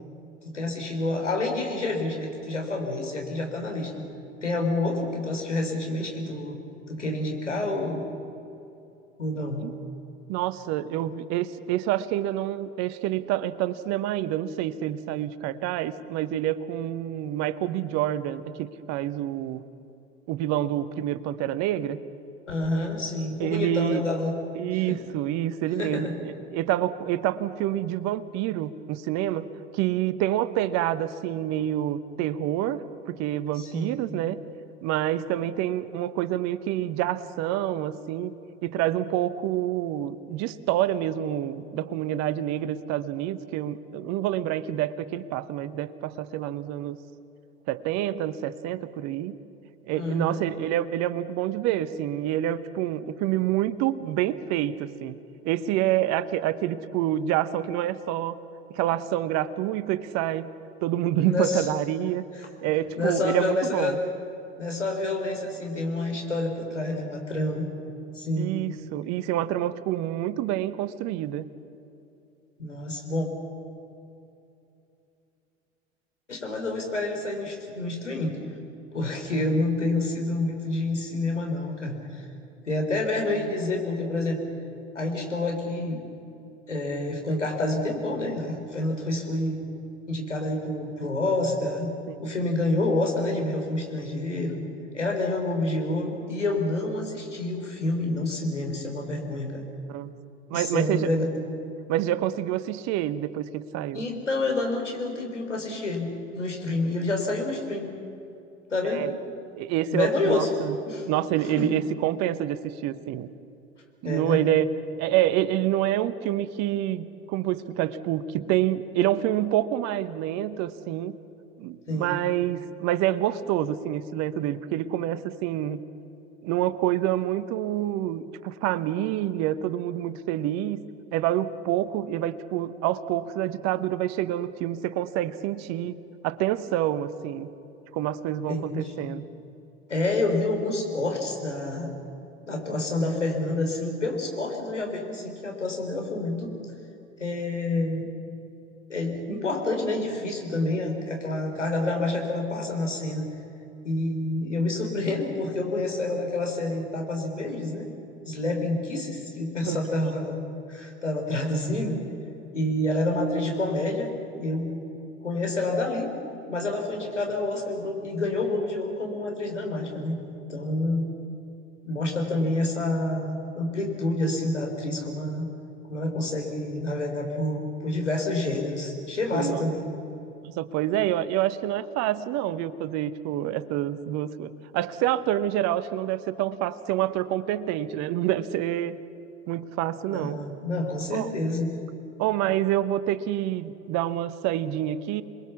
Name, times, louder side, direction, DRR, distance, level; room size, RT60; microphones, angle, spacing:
voice 1, 0.4-4.0 4.4-6.6 6.9-8.0 9.2-9.7 22.5-24.3 24.7-25.0 25.8-26.1 33.5-34.1 49.9-50.4 61.3-61.7 63.0-64.0 64.6-67.7 68.1-68.5 72.6-73.3 76.3-78.4 78.9-82.3 82.6-84.4 84.9-86.0 86.7-89.6 90.1-91.9 92.2-94.7 94.9-99.6 100.5-101.3 103.9-106.1 106.4-107.9 108.7-109.0 109.9-110.5 110.9-111.0 111.6-111.7 114.0-114.4 121.9-122.2 138.5-139.1 139.9-141.9 142.5-146.5 147.2-148.1 148.9-153.3 153.8-157.9 158.3-162.0 162.5-164.1 164.4-164.8 165.2-166.1 166.5-170.2 170.5-171.1 171.8-175.5 175.9-179.9 190.1-191.7, left 2 dB, 85° left, 2 dB, 4.0 m, -28 dB
voice 2, 10.3-19.6 20.3-22.0 23.4-24.0 24.6-29.5 29.7-34.4 34.8-38.3 38.6-47.0 47.7-49.3 49.9-55.2 55.4-58.4 58.7-60.5 60.8-62.2 62.6-64.0 68.4-71.4 92.1-92.2 99.9-100.1 100.5-101.1 101.9-104.0 108.9-109.1 109.6-110.8 111.1-113.3 114.0-114.7 115.0-121.2 121.6-125.8 126.4-130.8 131.1-135.9 136.2-137.5 137.9-139.2 159.6-159.8 179.3-179.6 180.4-189.0 189.5-190.4 191.1-191.3 192.2-195.2, right 12 dB, 50° right, 14 dB, 1.1 m, -27 dB
28.0 x 21.5 x 7.2 m, 2.8 s
figure-of-eight pair, 75°, 35 cm